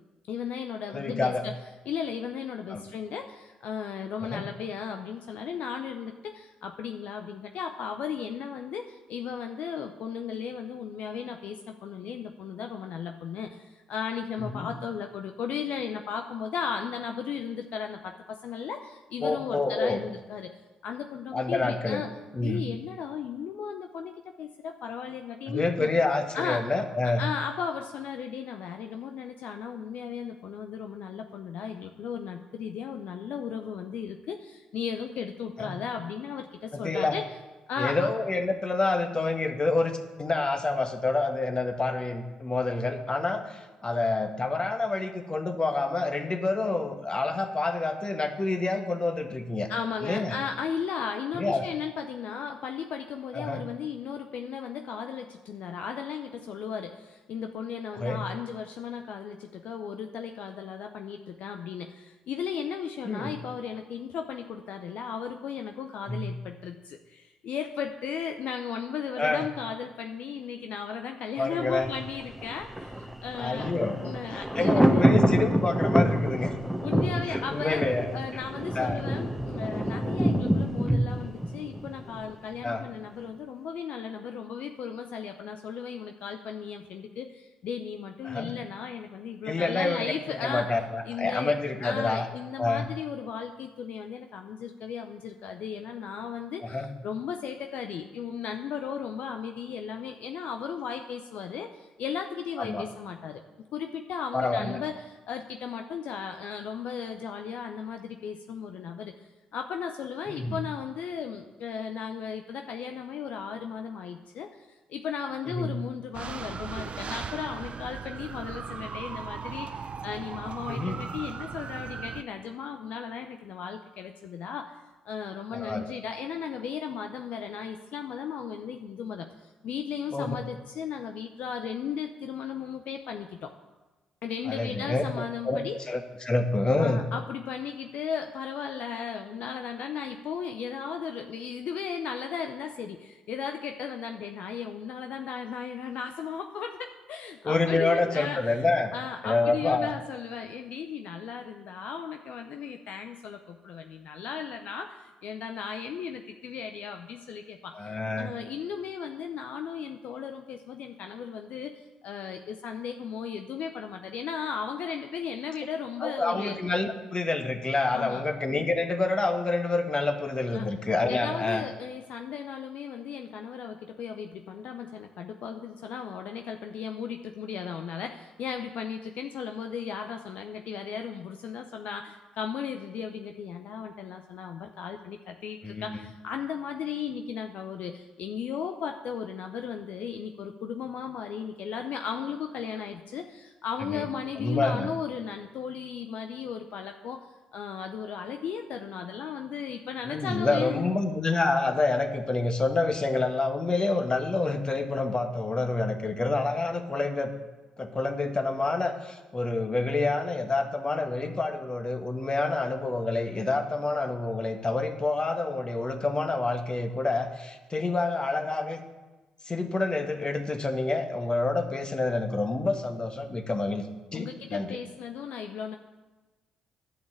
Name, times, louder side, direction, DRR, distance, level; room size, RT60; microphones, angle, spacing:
voice 1, 0.3-1.6 1.9-22.1 22.4-25.9 26.3-26.7 27.0-37.3 37.7-38.1 49.7-73.7 74.0-75.2 76.8-77.8 78.1-91.5 91.8-103.4 103.7-109.2 109.5-124.8 125.1-133.5 134.2-135.8 136.8-148.7 148.9-166.6 167.9-168.2 170.5-170.7 171.0-200.9 224.1-225.8, left 7 dB, 65° left, 6 dB, 0.6 m, -36 dB
voice 2, 0.9-1.4 2.7-2.8 4.3-4.4 14.4-14.7 19.2-20.0 21.3-22.0 22.3-22.6 25.5-27.2 35.6-35.7 36.7-37.1 37.8-49.7 50.0-50.4 51.3-51.7 53.3-53.6 57.9-58.2 63.0-63.3 66.1-66.2 69.2-69.4 71.4-71.9 73.4-74.2 74.5-76.6 77.3-78.1 78.7-79.0 82.6-82.8 88.2-88.5 89.4-92.3 92.6-92.9 96.6-96.9 102.6-102.9 104.3-104.8 110.3-110.6 115.5-115.7 120.6-121.0 125.5-125.8 130.1-130.4 134.5-137.0 147.4-148.9 149.2-149.9 157.7-158.3 166.0-171.6 185.6-185.8 193.9-194.1 194.4-194.9 200.1-207.3 207.8-218.8 219.4-224.8, left 3 dB, 30° left, 6 dB, 1.5 m, -28 dB
Thunder, 71.7-82.6 82.9-83.0, equal, 5° right, 1.1 m, -27 dB
sound 1, 116.1-122.2, right 6 dB, 45° right, 0.6 m, -38 dB
10.5 x 5.7 x 8.2 m, 1.2 s
hypercardioid pair, 45°, 3 cm